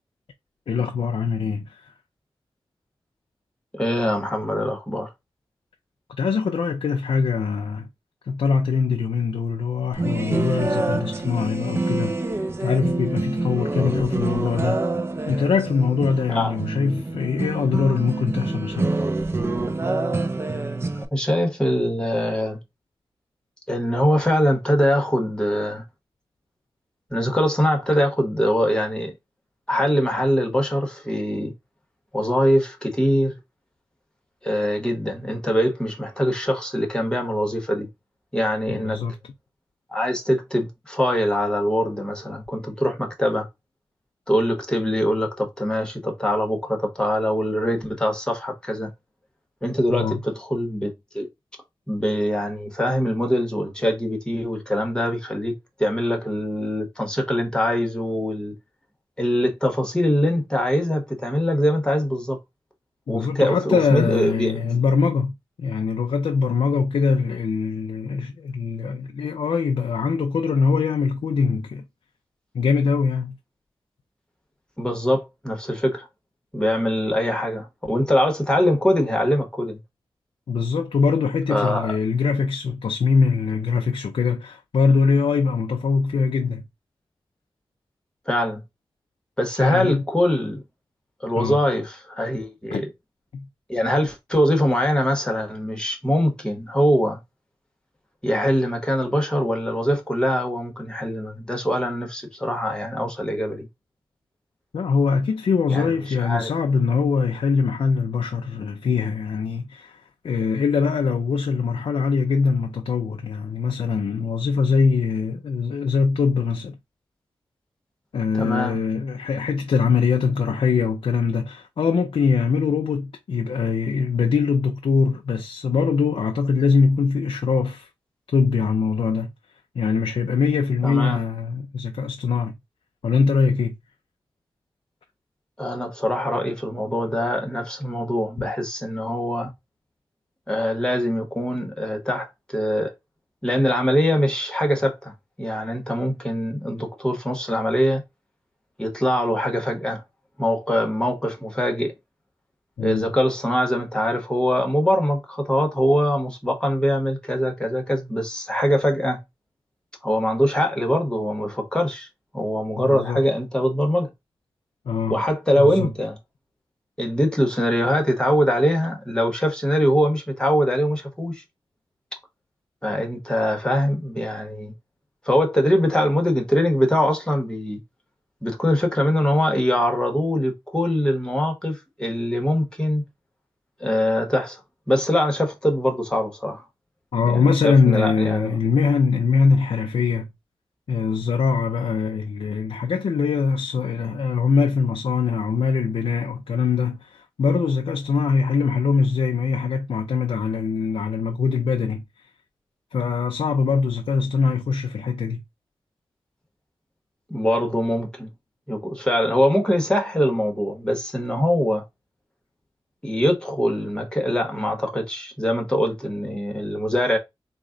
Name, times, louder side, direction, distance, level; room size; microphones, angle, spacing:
voice 1, 0.7-1.9 6.2-7.9 8.3-12.3 12.6-14.8 15.3-19.0 38.7-39.1 49.9-50.2 63.1-71.8 72.5-73.4 80.5-86.6 89.6-90.0 91.4-91.6 92.7-92.8 93.3-93.5 104.7-116.8 118.1-127.9 128.3-129.3 129.7-132.5 133.0-133.8 152.8-153.1 162.8-163.2 164.9-165.2 165.6-165.9 187.1-190.3 190.9-202.0 202.9-205.4, left 5 dB, 80° left, 0.4 m, -22 dB
voice 2, 3.7-5.1 16.3-16.6 21.1-22.6 23.7-25.8 27.1-29.1 29.7-31.5 32.1-33.4 34.4-37.9 38.3-39.0 39.9-43.5 44.3-48.9 49.6-51.3 51.9-58.5 59.2-62.4 63.1-64.6 74.8-76.1 76.5-79.8 81.5-81.9 88.3-88.6 89.4-90.6 91.2-92.9 93.7-97.2 98.2-103.7 105.7-105.9 106.2-106.5 118.3-118.8 130.8-131.2 135.6-139.5 140.5-142.3 142.5-142.9 143.4-145.1 145.4-148.0 148.8-150.0 150.4-151.9 152.8-159.2 160.0-162.1 162.3-164.1 165.1-166.2 167.0-171.4 172.8-174.7 175.2-177.8 178.4-183.0 183.8-184.6 184.9-186.6 187.2-188.6 207.3-208.3 208.7-211.8 213.0-217.2, equal, 10° left, 1.0 m, -23 dB
sound 1, 9.9-21.1, right 2 dB, 25° right, 0.5 m, -26 dB
3.9 x 2.1 x 3.7 m
wide cardioid pair, 130°, 9 cm